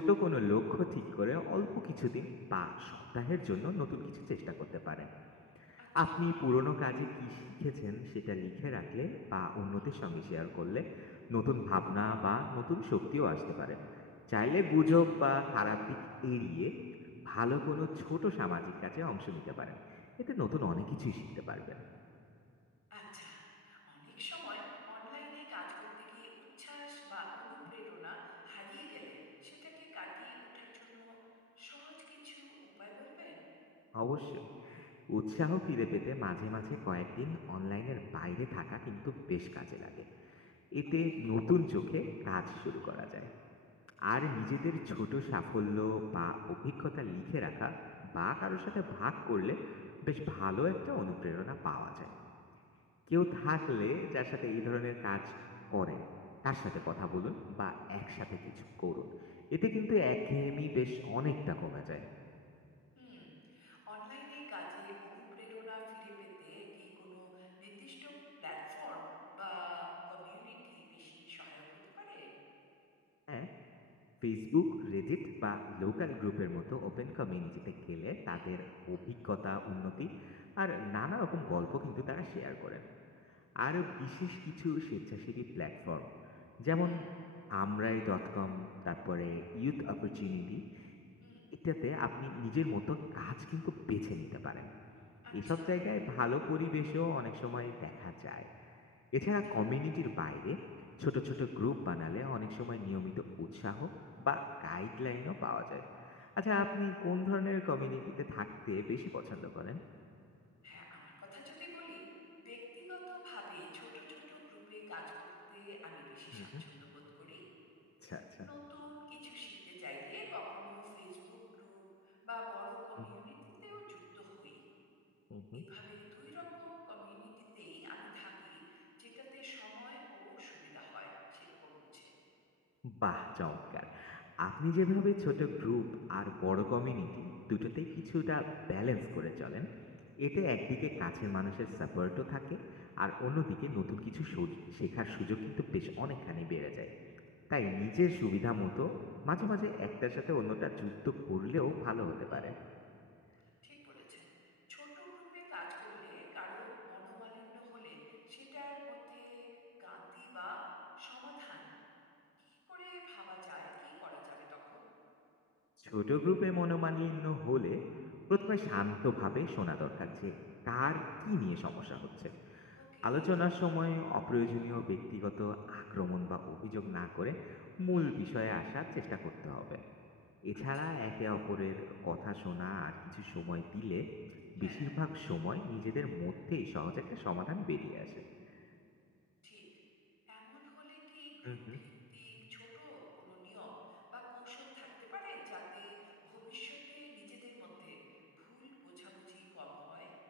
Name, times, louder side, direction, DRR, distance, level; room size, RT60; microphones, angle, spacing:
voice 1, 0.0-4.4 4.9-5.1 5.5-14.0 14.3-16.0 16.2-16.7 17.2-21.8 33.9-43.3 44.0-46.4 46.6-47.7 48.1-52.1 53.1-55.3 55.7-56.1 56.4-62.0 73.3-73.5 74.2-82.8 83.5-86.0 86.6-87.0 87.5-91.0 91.6-93.6 93.9-94.7 95.3-98.8 99.1-100.6 101.0-103.9 104.2-108.0 108.3-109.8 116.3-116.6 118.0-118.5 125.3-125.6 132.8-139.7 140.2-146.9 147.5-148.9 149.2-152.5 165.8-167.8 168.3-170.4 170.6-179.2 179.4-179.8 180.4-188.1 188.5-188.6 191.4-191.8, left 4 dB, 45° left, 7 dB, 1.3 m, -36 dB
voice 2, 20.4-20.8 22.9-26.3 26.6-33.4 40.9-41.3 42.8-42.9 44.0-44.4 48.3-48.4 53.2-53.6 56.7-56.8 58.1-58.2 63.0-68.1 68.4-69.0 69.3-72.3 78.3-78.5 78.9-79.0 83.6-84.0 86.8-87.0 91.2-91.4 95.2-95.8 99.5-99.6 101.3-101.4 107.1-107.2 110.6-112.0 112.4-117.4 118.2-123.3 123.6-124.6 125.5-132.1 137.8-138.0 140.3-140.4 147.6-147.9 152.3-152.4 153.4-160.6 161.0-161.7 162.4-164.8 168.4-168.5 172.8-173.3 177.9-178.1 180.5-180.9 184.6-184.8 189.4-189.8 190.3-200.1, left 2 dB, 60° left, 0 dB, 7.6 m, -50 dB
22.0 x 20.0 x 7.2 m, 2.6 s
supercardioid pair, 40°, 32 cm